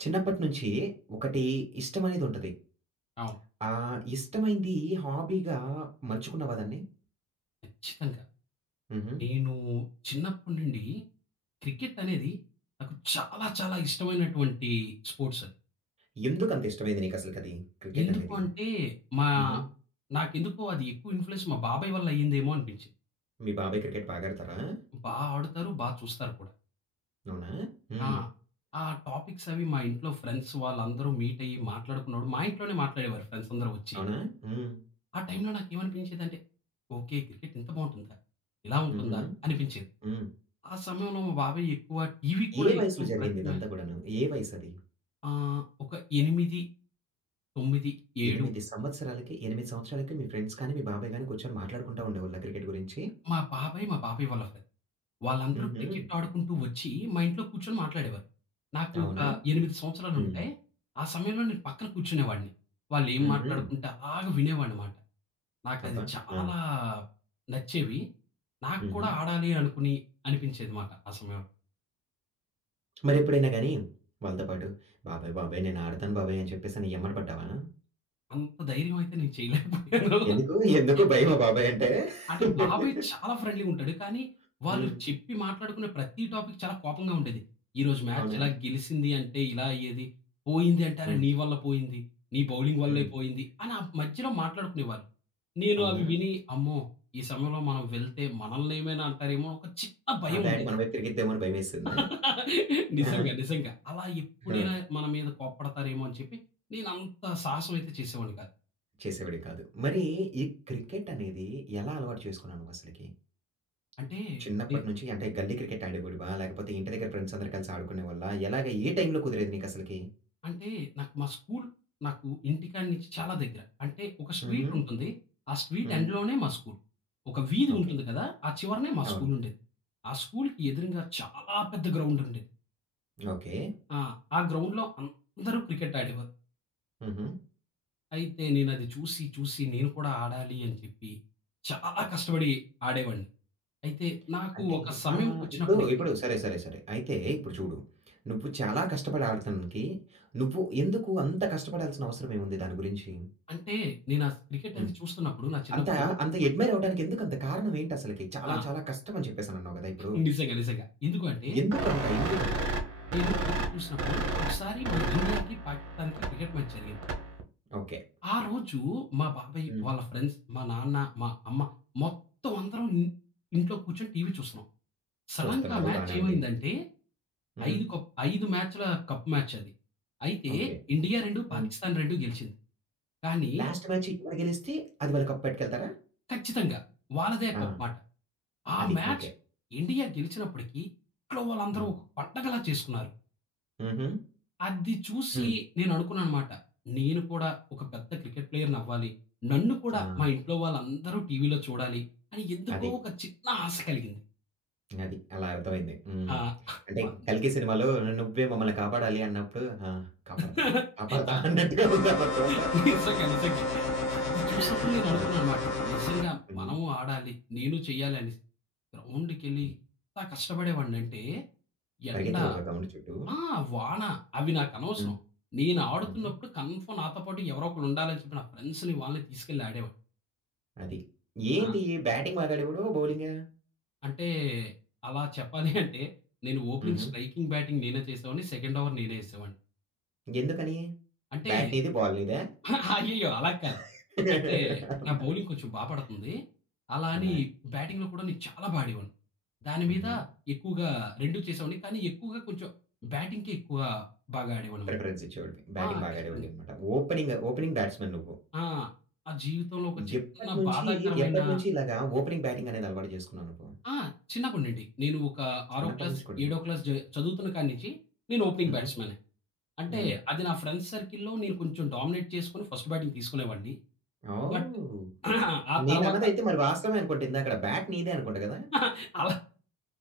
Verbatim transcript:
చిన్నప్పటి నుంచి ఒకటి ఇష్టమనేది ఉంటది. అవును. ఆ ఇష్టమైంది హాబీగా మలుచుకున్నావా దాన్ని? ఖచ్చితంగా. హుహు. నేను చిన్నప్పటి నుండి క్రికెట్ అనేది నాకు చాలా చాలా ఇష్టమైనటువంటి స్పోర్ట్స్ అది. ఎందుకంత ఇష్టమైంది నీకసలకది క్రికెట్ ఎందుకు అనేది? అంటే మా హుహు. నాకెందుకో అది ఎక్కువ ఇన్‌ఫ్లూయన్స్ మా బాబాయ్ వల్ల అయ్యిందేమో అనిపించింది. మీ బాబాయ్ క్రికెట్ బాగా ఆడతారా? బా ఆడుతారు, బా చూస్తారు కూడా. అవునా? ఆ! హ్మ్. ఆ టాపిక్స్ అవి మా ఇంట్లో ఫ్రెండ్స్ వాళ్ళందరూ మీట్ అయ్యి మాట్లాడుకున్నప్పుడు మా ఇంట్లోనే మాట్లాడేవారు ఫ్రెండ్స్ అందరూ వచ్చి. అవునా? హ్మ్. ఆ టైంలో నాకేమనిపించేదంటే, ఓకే. క్రికెట్ ఇంత బావుంటుందా? ఇలా హుహు. ఉంటుందా? అనిపించేది. హ్మ్. ఆ సమయంలో మా బాబాయ్ ఎక్కువ టీవీ ఏ కూడా ఎక్కువ వయసులో జరిగింది ప్రతి మ్యా ఇదంతా కూడాను? ఏ వయసది? ఆహ్, ఒక ఎనిమిది, తొమ్మిది, ఏడు ఎనిమిది సంవత్సరాలకి ఎనిమిది సంవత్సరాలకి మీ ఫ్రెండ్స్ కానీ, మీ బాబాయ్ గాని కూర్చొని మాట్లాడుకుంటా ఉండేవాళ్ళా క్రికెట్ గురించి? మా బాబాయ్, మా బాబాయ్ వాళ్ళ ఫ్రెండ్. వాళ్ళందరూ హుహు. క్రికెట్ ఆడుకుంటూ వచ్చి మా ఇంట్లో కూర్చొని మాట్లాడేవారు. నాకు ఒక అవునా? ఎనిమిది హ్మ్. సంవత్సరాలుంటాయి. ఆ సమయంలో నేను పక్కన కూర్చునేవాడిని. వాళ్ళేం హుహు. మాట్లాడుకుంటే అలాగా వినేవాడినమాట. నాకది అబ్బా! ఆ! చాలా నచ్చేవి. నాకు హుహు. కూడా ఆడాలి అనుకుని అనిపించేది మాట ఆ సమయంలో. మరెప్పుడైనా గాని వాళ్ళతో పాటు బాబాయ్, బాబాయ్ నేను ఆడతాను బాబాయ్ అని చెప్పేసని ఎమ్మట పడ్డావా? అంత ధైర్యం అయితే నేను చేయలేకపోయాను. ఎందుకు? ఎందుకు భయమా బాబాయ్ అంటే? అంటే బాబాయ్ చాలా ఫ్రెండ్లీగుంటాడు. కానీ వాళ్ళు హ్మ్. చెప్పి మాట్లాడుకునే ప్రతి టాపిక్ చాలా కోపంగా ఉండేది. ఈరోజు మ్యాచ్ అవునా? ఇలా గెలిసింది అంటే ఇలా అయ్యేది. పోయింది అంటే అరె! హ్మ్. నీ వల్ల పోయింది. నీ బౌలింగ్ వల్లే హ్మ్. పోయింది. అని ఆ మధ్యలో మాట్లాడుకునేవారు. నేను అవి అవునా? విని అమ్మో! ఈ సమయంలో మనం వెళ్తే మనల్ని ఏమైనా అంటారేమో ఒక చిన్న ఆ భయం బ్యాట్ ఉండేది. మన వైపు తిరిగిద్దేమో అని భయమేసిందా? ఆ! నిజంగా. నిజంగా. అలా ఆ! ఎప్పుడైనా మన మీద కోప్పడతారేమో అని చెప్పి నేనంత సాహసం అయితే చేసేవాడిని కాదు. చేసేవాడివి కాదు. మరి ఈ క్రికెట్ అనేది ఎలా అలవాటు చేసుకున్నావు నువ్వసలకి? అంటే నే చిన్నప్పటి నుంచి అంటే గల్లీ క్రికెట్ ఆడేవాడివా? లేకపోతే ఇంటి దగ్గర ఫ్రెండ్స్ అందరూ కలిసి ఆడుకునేవాళ్ళా? ఎలాగ ఏ టైంలో కుదిరేది నీకసలకి? అంటే నాకు మా స్కూల్ నాకు ఇంటికాడ నుంచి చాలా దగ్గర. అంటే ఒక హుహు. స్ట్రీట్ ఉంటుంది. ఆ స్ట్రీట్ హ్మ్. ఎండ్‌లోనే మా స్కూల్. ఒక వీధి ఓకే. ఉంటుంది కదా! ఆ చివరనే మా అవును. స్కూల్ ఉండేది. ఆ స్కూల్‌కి ఎదురుంగా చాలా పెద్ద గ్రౌండ్ ఉండేది. ఓకే. ఆ! ఆ గ్రౌండ్‌లో అందరూ క్రికెట్ ఆడేవారు. హుహు. అయితే నేనది చూసి, చూసి నేను కూడా ఆడాలి అని చెప్పి చాలా కష్టపడి ఆడేవాడిని. అయితే నాకు అంటే ఒక ఆహ్, ఇప్పుడు, సమయంకొచ్చినప్పటికి ఇప్పుడు సరే, సరే, సరే. అయితే ఇప్పుడు చూడు, నువ్వు చాలా కష్టపడి ఆడటానికి నువ్వు ఎందుకు అంత కష్టపడాల్సిన అవసరం ఏముంది దాని గురించి? అంటే నేను ఆ క్రికెట్ హ్మ్. అది చూస్తున్నప్పుడు నా అంత, చిన్నప్పుడు అంత అడ్మైర్ అవ్వడానికి ఎందుకంత కారణం ఏంటసలకి? చాలా, ఆ! చాలా కష్టం అని చెప్పేసనన్నావు గదా! ఇప్పుడు. నిజంగా. నిజంగా. ఎందుకు అంటే ఎందుకంత? ఎందుకు? నేను క్రికెట్ చూసినప్పుడు ఒకసారి మన ఇండియాకి, పాకిస్తాన్‌కి క్రికెట్ మ్యాచ్ జరిగింది. ఓకే. ఆ రోజు మా బాబాయ్ హ్మ్. వాళ్ళ ఫ్రెండ్స్, మా నాన్న, మా అమ్మ మొత్తం అందరం ఇన్ ఇంట్లో కూర్చొని టీవీ చూస్తున్నాం. సడెన్‌గా ఆ చూస్తున్నారు. మ్యాచ్ బానే ఉంది. ఏమైందంటే హ్మ్. ఐదు కప్ ఐదు మ్యాచ్‌ల కప్ మ్యాచ్ అది. అయితే ఓకే. ఇండియా రెండు, హ్మ్. పాకిస్తాన్ రెండు గెలిచింది. కానీ లాస్ట్ మ్యాచ్ ఎవరు గెలిస్తే అది వాళ్ళు కప్ పట్టుకెళ్తారా? ఖచ్చితంగా వాళ్ళదే ఆ! కప్ మాట. ఆ అది. Match okay. ఇండియా గెలిచినప్పటికి ఇంట్లో వాళ్ళందరూ హ్మ్. ఒక పండగలా చేసుకున్నారు. హుహు. అది చూసి హ్మ్. నేననుకున్నాననమాట. నేను కూడా ఒక పెద్ద క్రికెట్ ప్లేయర్‌నవ్వాలి. నన్ను కూడా ఆ! మా ఇంట్లో వాళ్ళందరూ టీవీలో చూడాలి అని ఎందుకో అది. ఒక చిన్న ఆశ కలిగింది. అది. అలా అర్థమైంది. హ్మ్. ఆ! అంటే మ 'కల్కి' సినిమాలో నువ్వే మమ్మల్ని కాపాడాలి అన్నప్పుడు ఆ! కాపాడతా, కాపాడతా అన్నట్టుగా ఉందా మొత్తం అంతా? నిజంగా. నిజంగా. అది చూసినప్పుడు ఆ! నేననుకున్నాననమాట. నిజంగా హుహు. మనము ఆడాలి. నేను చెయ్యాలి అనేసి. గ్రౌండ్‌కెళ్ళి హ్మ్. ఎంత కష్టపడేవాడినంటే ఎండ పరిగెత్తేవాడివా గ్రౌండ్ చుట్టూ? ఆ! వాన అవి హ్మ్. నాకనవసరం. నేను హుహు. ఆడుతున్నప్పుడు కన్ఫర్మ్ నాతో పాటు ఎవరో ఒకళ్ళు ఉండాలని చెప్పి నా ఫ్రెండ్స్‌ని వాళ్ళని తీసుకెళ్ళి ఆడేవాడిని. అది. ఆ! ఏంటి బ్యాటింగ్ బాగా ఆడేవాడివా? బౌలింగా? అంటే అలా చెప్పాలి అంటే నేను ఓపెనింగ్ హుహు. స్ట్రైకింగ్, బ్యాటింగ్ నేనే చేసేవాడిని. సెకండ్ ఓవర్ నేనే ఏసేవాడిని. ఎందుకని? అంటే బ్యాట్ నీది, బాల్ నీదా? అయ్యయ్యో! అలా కాదు. అంటే నా బౌలింగ్ కొంచెం బా పడుతుంది. అలా అని అవునా? బ్యాటింగ్‌లో కూడా నేను చాలా బా ఆడేవాడిని. దాని మీద హుహు. ఎక్కువగా రెండు చేసేవాడిని. కానీ ఎక్కువగా కొంచెం బ్యాటింగ్‌కే ఎక్కువ బాగా ఆడేవాడినమాట. ప్రిఫరెన్స్ ఇచ్చేవాడివి. ఆ! బ్యాటింగ్ బాగా ఖచ్చితంగా. ఆడేవాడివన్నమాట. ఓపెనింగ్, ఓపెనింగ్ బ్యాట్స్‌మన్ నువ్వు. ఆ! ఆ జీవితంలో ఒక చిన్న ఎప్పటినుంచి, బాధాకరమైన ఎప్పటినుంచి ఇలాగా ఓపెనింగ్ బ్యాటింగ్ అనేది అలవాటు చేసుకున్నావు నువ్వు? ఆ! చిన్నప్పటి నుండి. నేను ఒక ఆరో చిన్నప్పటి క్లాస్, నుంచి కూడాను. ఏడో క్లాస్ జ చదువుతున్న కాడి నుంచి నేను ఓపెనింగ్ హుహు. బ్యాట్స్‌మనే. అంటే హ్మ్. అది నా ఫ్రెండ్స్ సర్కిల్‌లో నేను కొంచెం డామినేట్ చేసుకొని ఫస్ట్ బ్యాటింగ్ తీసుకునేవాడిని. బట్ ఓహ్! ఆ తర్వాత నేనన్నదైతే మరి వాస్తవమే అనుకుంట ఇందాకడ. బ్యాట్ నీదే అనుకుంట గదా! అలా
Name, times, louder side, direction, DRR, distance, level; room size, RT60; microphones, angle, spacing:
voice 1, 0.0-2.5 3.6-6.8 8.9-9.2 16.2-18.4 19.3-19.6 23.4-24.8 27.3-28.2 33.9-34.8 38.9-39.3 40.0-40.3 42.5-44.8 48.2-53.2 55.5-56.1 58.9-59.3 60.1-60.4 63.2-63.6 65.8-66.5 68.8-69.1 73.0-73.9 74.2-74.7 75.0-77.7 80.2-82.8 84.7-85.0 88.1-88.5 91.0-91.2 92.9-93.1 95.8-96.1 100.3-102.1 103.0-103.3 104.4-104.7 109.0-113.1 114.4-120.1 124.4-124.8 125.8-126.1 129.0-129.3 133.2-133.8 137.0-137.3 144.5-147.8 148.2-153.3 154.7-154.9 155.7-160.2 161.5-162.5 164.9-165.1 167.7-168.0 169.7-169.9 175.4-176.4 177.6-177.8 180.5-180.8 181.5-181.7 183.6-186.0 187.5-187.8 188.8-189.1 191.7-191.9 193.8-194.2 195.3-195.5 199.9-200.2 202.7-202.9 204.9-206.4 206.9-210.5 211.1-212.7 214.5-215.3 216.5-216.7 219.6-219.7 222.1-223.3 225.0-225.1 226.0-226.3 230.8-231.0 231.4-233.5 236.8-237.1 240.3-240.9 241.4-242.5 243.7-243.8 244.2-245.3 247.1-247.4 249.8-250.2 254.9-258.3 259.9-263.7 265.8-266.5 268.6-268.9 269.9-270.1 274.2-275.0 275.8-278.7, right 2 dB, 20° right, 2 dB, 0.8 m, -31 dB
voice 2, 7.8-8.2 9.2-11.0 11.6-12.4 12.8-15.5 17.9-19.6 20.1-22.8 25.0-26.3 28.0-28.3 28.7-34.0 35.1-36.4 36.9-37.2 37.5-38.0 38.6-39.8 40.6-42.8 43.4-43.6 45.2-45.6 45.9-46.7 47.6-48.5 53.2-54.5 55.2-58.2 58.7-60.5 61.0-62.5 62.9-64.9 65.6-67.0 67.5-68.1 68.6-70.0 70.2-71.4 78.3-80.3 82.3-84.3 84.6-87.4 87.7-90.1 90.5-92.0 92.3-95.0 95.6-96.9 97.1-100.7 101.9-106.3 106.7-108.5 114.0-114.4 114.7-114.8 120.4-121.7 122.0-125.1 125.5-126.8 127.3-129.5 130.0-132.4 133.9-135.1 135.4-136.3 138.1-140.7 141.0-141.2 141.6-143.2 143.8-145.8 153.5-156.1 158.5-158.6 160.1-161.6 163.1-167.0 168.2-171.7 171.9-172.1 172.4-173.1 173.5-174.6 175.3-176.8 177.6-179.7 180.2-182.5 183.2-183.7 186.3-186.8 187.1-187.9 188.7-189.3 189.7-190.9 191.3-193.1 194.6-196.6 196.9-199.1 199.4-202.0 202.3-204.2 206.3-207.1 210.4-211.4 212.5-218.3 218.9-219.8 220.2-221.4 222.0-222.6 223.3-225.1 225.5-229.9 231.6-231.7 234.0-234.7 235.0-236.1 236.4-239.5 241.3-241.7 242.6-243.8 244.3-246.4 246.9-249.1 249.6-252.7 253.0-254.9 255.8-256.5 258.5-258.9 259.3-260.1 260.4-261.6 263.8-268.0 268.3-269.2 269.8-273.8 274.4-274.6 275.2-276.2 278.7-279.3, left 4 dB, 20° left, 2 dB, 0.3 m, -32 dB
sound 1, 161.7-167.4, right 2 dB, 45° right, 0.7 m, -32 dB
sound 2, 211.8-216.2, left 3 dB, 55° left, 1.6 m, -31 dB
3.4 x 2.3 x 2.2 m, 0.34 s
cardioid pair, 170°, 33 cm